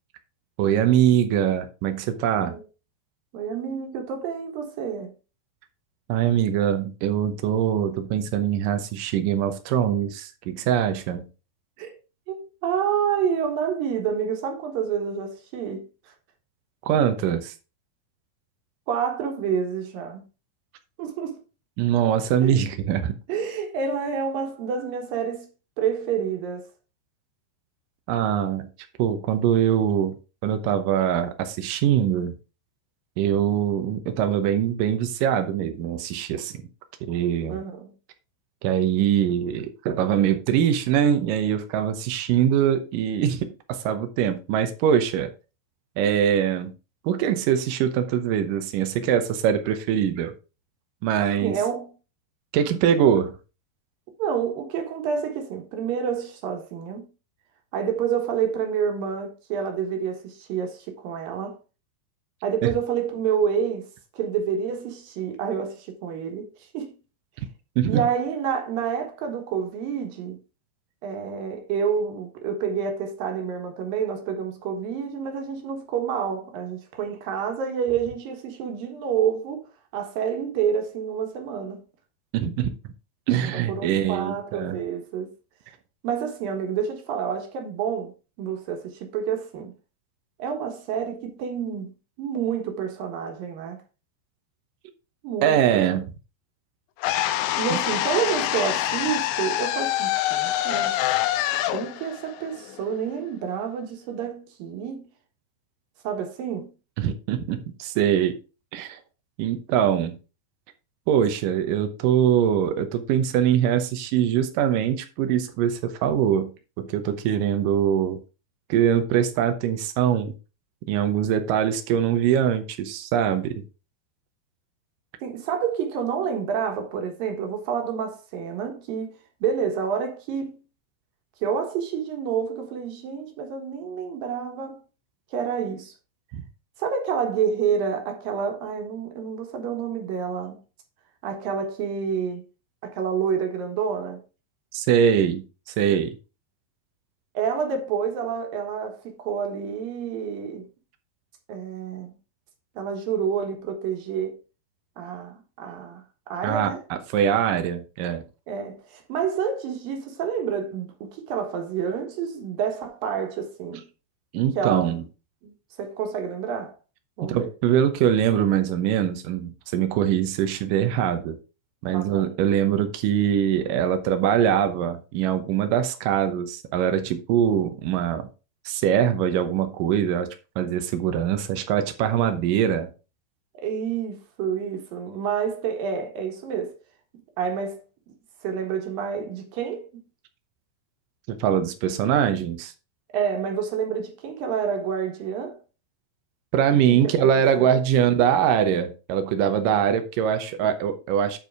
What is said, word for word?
Oi, amiga, como é que você tá? Oi, oi, amiga, eu tô bem, e você? Ai, amiga, eu tô, tô pensando em reassistir Game of Thrones. O que que você acha? Ai, eu na vida, amiga, sabe quantas vezes eu já assisti? Quantas? Quatro vezes já. Nossa, amiga. Ela é uma das minhas séries preferidas. Ah, tipo, quando eu, quando eu tava assistindo, eu, eu tava bem, bem viciado mesmo em assistir assim. Porque, Uhum. que aí eu tava meio triste, né? E aí eu ficava assistindo e passava o tempo. Mas, poxa. É... Por que que você assistiu tantas vezes assim? Eu sei que é essa série preferida, Assim, é mas o um... que é que pegou? Não, o que acontece é que, assim, primeiro eu assisti sozinha, aí depois eu falei pra minha irmã que ela deveria assistir, assistir com ela. Aí depois eu falei pro meu ex que ele deveria assistir, aí eu assisti com ele. E aí, na, na época do Covid, É, eu, eu peguei atestado e minha irmã também, nós pegamos Covid, mas a gente não ficou mal. A gente ficou em casa e aí a gente assistiu de novo a série inteira, assim, numa semana. Então foram quatro Eita. vezes. Mas assim, amigo, deixa eu te falar, eu acho que é bom você assistir, porque assim, é uma série que tem muito personagem, né? Muito É, personagem. E assim, toda vez que eu assisto, eu falo assim, gente, mas como que essa pessoa nem lembrava disso daqui? Sabe assim? sei. Então, poxa, eu tô, eu tô pensando em reassistir justamente por isso que você falou, porque eu tô querendo, querendo prestar atenção em alguns detalhes que eu não vi antes, sabe? Sim, sabe o que que eu não lembrava, por exemplo? Eu vou falar de uma cena que, beleza, a hora que, que eu assisti de novo, que eu falei, gente, mas eu nem lembrava que era isso. Sabe aquela guerreira, aquela, ai, eu não, eu não vou saber o nome dela, aquela que, aquela loira grandona? Sei, sei. Ela depois, ela, ela ficou ali, é, ela jurou ali proteger a, a área, Ah, né? ah, foi a área. É. É. Mas antes disso, você lembra o que que ela fazia antes dessa parte assim? Que ela. Então, Você consegue lembrar? Vamos então, ver. pelo que eu lembro mais ou menos, você me corrige se eu estiver errado, mas eu, Aham. eu lembro que ela trabalhava em alguma das casas. Ela era tipo uma serva de alguma coisa, ela tipo, fazia segurança, acho que ela era tipo armadeira. Isso, isso. Mas tem, é, é isso mesmo. Aí, mas você lembra de mais de quem? Você fala dos personagens? É, mas você lembra de quem que ela era guardiã? Pra Quem mim, que que ela era acontecia? guardiã da área. Ela cuidava da área, porque eu acho, eu, eu acho,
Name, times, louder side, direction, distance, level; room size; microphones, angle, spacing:
voice 1, 0.6-2.6 6.1-11.2 16.9-17.5 21.8-23.1 28.1-28.7 29.0-30.2 30.4-32.3 33.2-36.5 37.0-37.6 38.6-45.3 46.0-46.7 47.0-50.3 51.0-51.5 52.5-53.3 67.8-68.1 82.3-82.7 83.3-84.8 95.4-96.0 97.7-97.8 107.0-108.4 108.7-109.0 109.4-110.1 111.1-116.5 116.8-118.2 118.7-120.3 120.9-123.6 136.3-136.4 144.7-145.4 145.8-146.2 156.4-158.2 164.3-165.0 167.3-171.4 171.8-178.3 178.7-180.3 180.6-182.9 191.3-192.7 196.5-201.4, right 9 dB, 90° right, 1.9 m, -23 dB
voice 2, 3.3-5.1 11.8-11.9 12.3-16.1 18.9-20.3 21.0-21.4 22.4-22.6 23.3-25.5 25.8-26.7 37.5-37.9 51.4-51.9 54.2-57.1 57.7-61.6 62.4-63.9 64.1-66.9 67.9-70.4 71.0-79.6 79.9-81.8 83.5-85.3 86.0-88.1 88.4-89.7 90.4-93.8 95.2-96.0 97.6-101.0 101.7-105.1 106.0-106.7 125.2-129.1 129.4-130.6 131.4-134.8 135.3-135.9 136.8-140.6 141.2-142.4 142.8-144.2 147.3-150.7 151.5-152.2 152.8-154.4 155.0-156.8 158.5-163.9 164.6-165.0 165.4-166.7 167.2-167.5 171.9-172.3 183.5-186.8 187.4-187.8 188.4-190.0 193.1-195.6 196.9-197.8, right 7 dB, 60° right, 2.8 m, -28 dB
sound 1, 97.0-103.1, left 14 dB, 80° left, 3.0 m, -25 dB
9.8 x 4.6 x 4.7 m
omnidirectional pair, 5.2 m